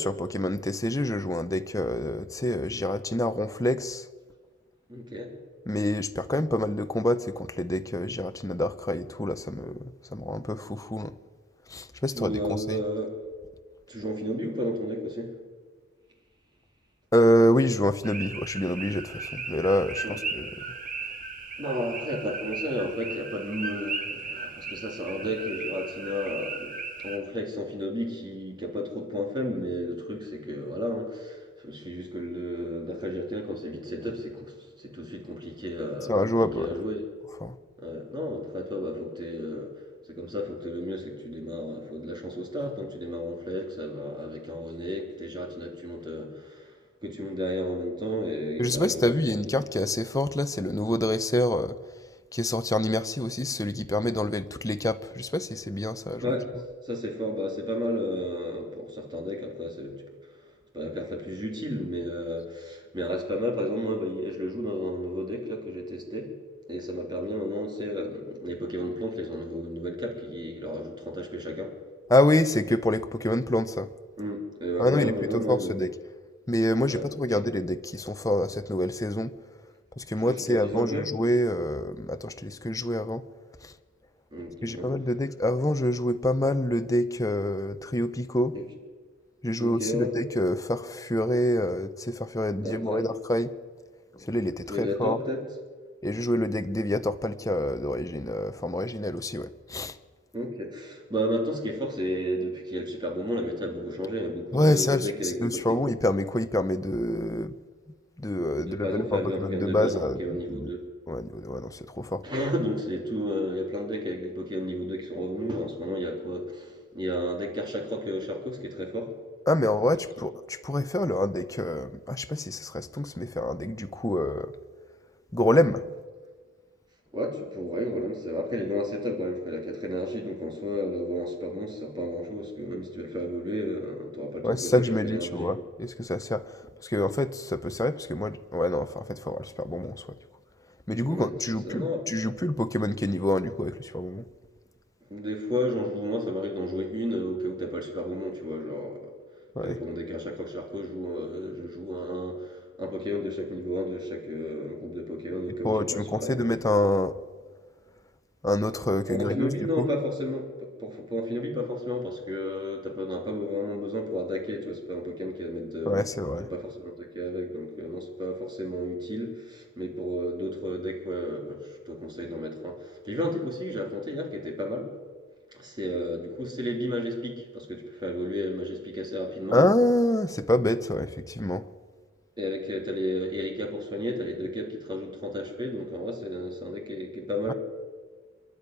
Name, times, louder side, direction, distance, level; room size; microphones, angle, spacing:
voice 1, 0.0-4.1 5.7-11.1 11.7-12.8 17.1-20.8 36.1-36.8 37.4-37.6 48.6-51.8 52.3-56.3 72.1-73.9 74.8-75.9 76.5-79.3 80.0-83.2 83.6-83.7 84.6-88.5 89.4-93.5 94.1-95.2 96.0-100.0 104.5-107.5 108.2-110.2 110.5-110.7 111.1-112.2 119.5-124.5 125.3-125.8 134.4-140.2 140.9-144.3 149.6-149.8 155.6-157.2 158.4-159.5 159.8-159.9 165.9-166.5 179.5-181.7 187.5-187.6, left 1 dB, 15° left, 0.8 m, -27 dB
voice 2, 4.9-5.3 12.1-13.1 13.9-15.3 20.0-20.2 21.6-26.7 27.0-36.1 36.6-37.0 37.8-39.7 40.1-46.7 47.0-49.2 56.2-56.5 56.8-60.0 60.7-66.3 66.7-71.7 74.2-75.8 76.9-77.4 80.2-81.0 84.3-84.9 88.5-88.6 89.6-90.1 92.6-93.1 94.7-95.4 100.3-105.4 105.7-105.8 108.6-110.8 112.2-119.1 127.1-135.5 141.1-142.0 145.1-149.1 149.6-156.5 159.1-166.0 166.4-174.9 175.5-179.6 182.4-187.5, equal, 20° right, 3.3 m, -32 dB
Coqui Frogs, 18.0-27.2, right 4 dB, 45° right, 2.7 m, -36 dB
25.5 x 11.0 x 9.9 m
head